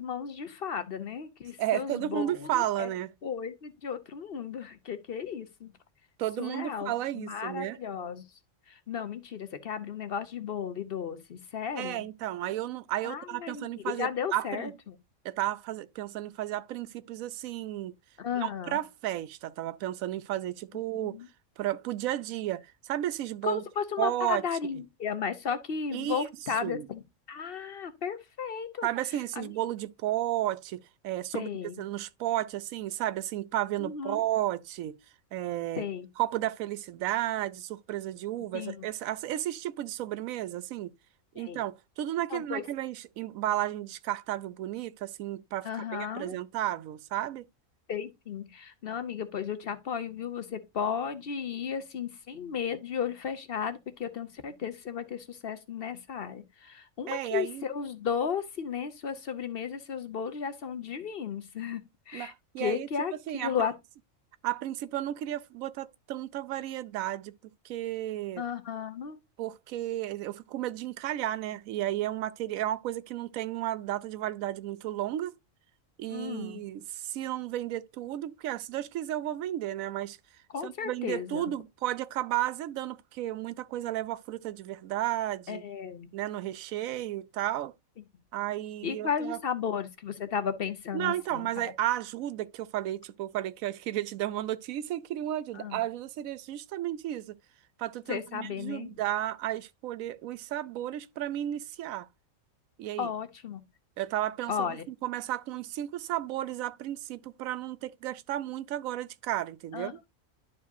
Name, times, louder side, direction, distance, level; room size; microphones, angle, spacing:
voice 1, 0.0-2.9 3.2-5.7 6.4-8.2 8.7-12.0 13.0-14.7 18.2-18.8 21.0-21.3 23.4-27.0 27.3-28.9 29.4-29.5 31.3-31.7 33.8-34.2 35.8-36.1 38.5-38.8 41.3-41.6 42.3-42.6 45.6-46.4 47.9-61.8 62.1-63.7 68.4-69.2 76.1-76.6 80.5-81.5 85.5-86.1 88.8-91.7 95.5-95.8 98.1-98.9 103.0-103.6 104.5-104.8 109.7-109.9, left 7 dB, 55° left, 0.8 m, -34 dB
voice 2, 1.6-3.1 6.2-7.8 11.8-14.7 15.2-17.9 18.3-21.2 21.6-23.6 24.0-24.4 25.9-26.3 26.6-26.9 28.8-31.5 31.8-35.0 35.3-35.9 36.2-40.9 41.4-47.4 57.1-57.6 62.1-62.9 63.3-63.5 64.4-67.3 67.6-68.4 69.4-75.3 76.0-80.2 80.6-85.6 86.1-87.7 88.3-89.4 90.9-97.3 97.8-102.1 102.8-103.1 104.0-110.0, right 13 dB, 85° right, 1.0 m, -33 dB
11.0 x 4.8 x 2.6 m
omnidirectional pair, 1.4 m